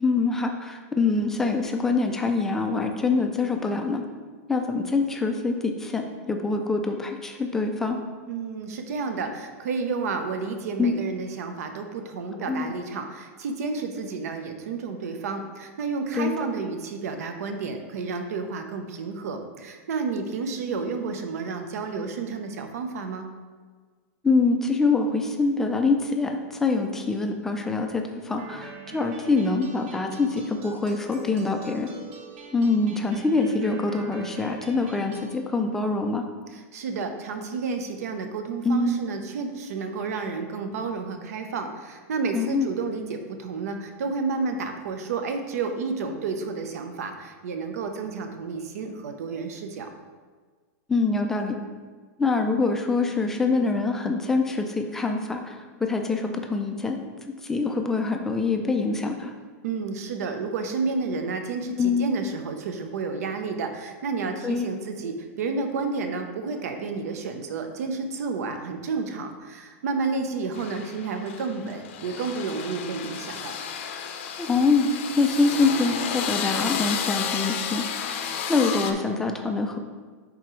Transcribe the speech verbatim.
嗯，好，嗯，像有些观念差异啊，我还真的接受不了呢。要怎么坚持自己底线，又不会过度排斥对方？嗯，是这样的，可以用啊，我理解每个嗯，人的想法都不同，表达立场，既坚持自己呢，也尊重对方。那用开对的。放的语气表达观点，可以让对话更平和。那你平时有用过什么让交流顺畅的小方法吗？嗯，其实我会先表达理解，再用提问的方式了解对方，这样既能表达自己，又不会否定到别人。嗯，长期练习这种沟通方式啊，真的会让自己更包容吗？是的，长期练习这样的沟通方式嗯，呢，确实能够让人更包容和开放。那每次主哦，动理解不同呢，都会慢慢打破说，哎，只有一种对错的想法，也能够增强同理心和多元视角。嗯，有道理。那如果说是身边的人很坚持自己看法，不太接受不同意见，自己会不会很容易被影响啊？嗯，是的，如果身边的人呢坚持己见嗯，的时候，确实会有压力的。那你要提对，醒自己，别人的观点呢不会改变你的选择，坚持自我啊很正常。慢慢练习以后呢，心态会更稳，也更不容易被影响了。哦，内心倾听多表达能减轻一些。那如果我想在团队合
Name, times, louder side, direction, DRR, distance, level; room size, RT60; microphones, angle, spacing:
voice 1, 0.0-4.0 4.5-8.0 10.8-10.9 12.5-12.7 16.1-16.3 24.2-31.9 32.5-36.2 38.6-39.0 42.3-42.7 50.9-51.6 52.2-57.0 57.4-59.3 61.8-62.1 64.4-64.7 74.4-74.9 75.2-79.8, left 3 dB, 5° left, 4 dB, 0.3 m, -25 dB
voice 2, 8.3-23.3 36.5-49.9 59.6-73.5, right 4 dB, 75° right, 6 dB, 0.8 m, -31 dB
sound 1, 28.4-35.4, right 3 dB, 40° right, 0.8 m, -43 dB
sound 2, 70.6-78.9, left 7 dB, 50° left, 0.6 m, -32 dB
10.0 x 3.8 x 3.1 m, 1.5 s
supercardioid pair, 180°, 8 cm